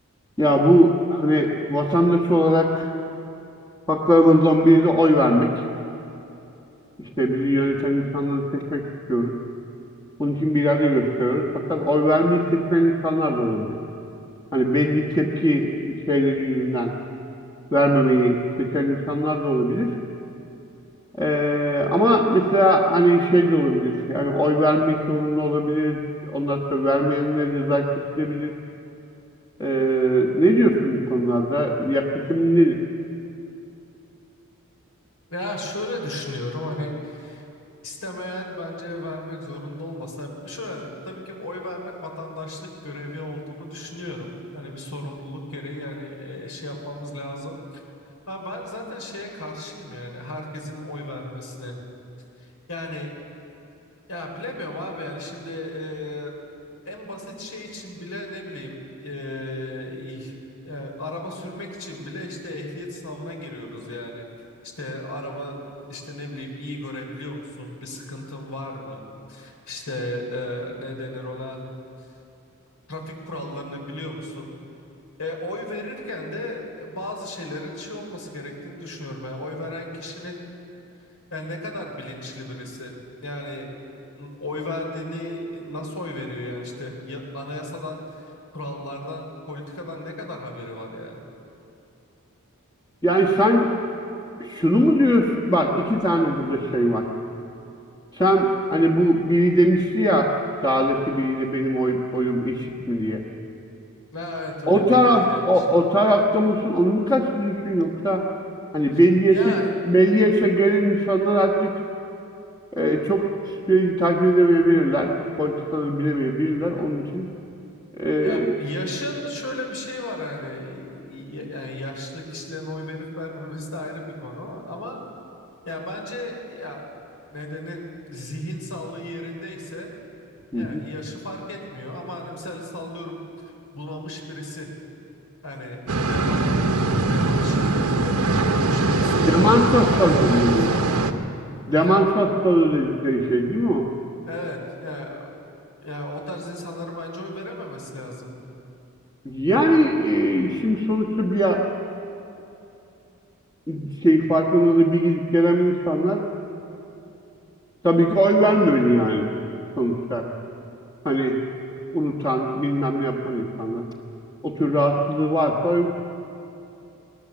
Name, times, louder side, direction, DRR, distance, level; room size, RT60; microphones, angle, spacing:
voice 1, 0.4-2.9 3.9-5.5 7.0-9.3 10.2-13.8 14.5-16.9 17.7-20.0 21.2-27.9 28.1-28.5 29.6-32.8 93.0-93.7 94.4-97.1 98.1-100.3 100.6-103.2 104.7-108.3 108.7-111.7 112.7-115.1 115.4-117.3 118.0-118.6 130.5-130.8 139.3-140.7 141.7-143.9 149.2-151.6 153.7-156.2 157.8-159.3 159.8-160.3 161.0-161.4 161.9-163.9 164.4-165.9, equal, 15° left, -4 dB, 1.3 m, -20 dB
voice 2, 35.3-37.5 37.8-47.8 48.3-51.7 52.4-53.1 54.1-56.3 56.8-60.4 60.6-64.3 64.8-65.6 65.9-69.0 69.3-71.6 72.9-74.5 75.2-80.4 81.3-82.9 83.2-83.7 84.2-91.2 104.1-105.7 109.3-109.7 118.2-125.0 125.6-126.8 127.3-129.9 130.5-134.7 135.4-136.5 137.1-139.3 139.7-140.9 141.7-142.2 144.3-145.3 145.8-148.3, left 1 dB, 75° left, 2 dB, 3.7 m, -34 dB
sound 1, 135.9-141.1, right 2 dB, 85° right, 1.2 m, -21 dB
20.0 x 19.5 x 7.3 m, 2.8 s
head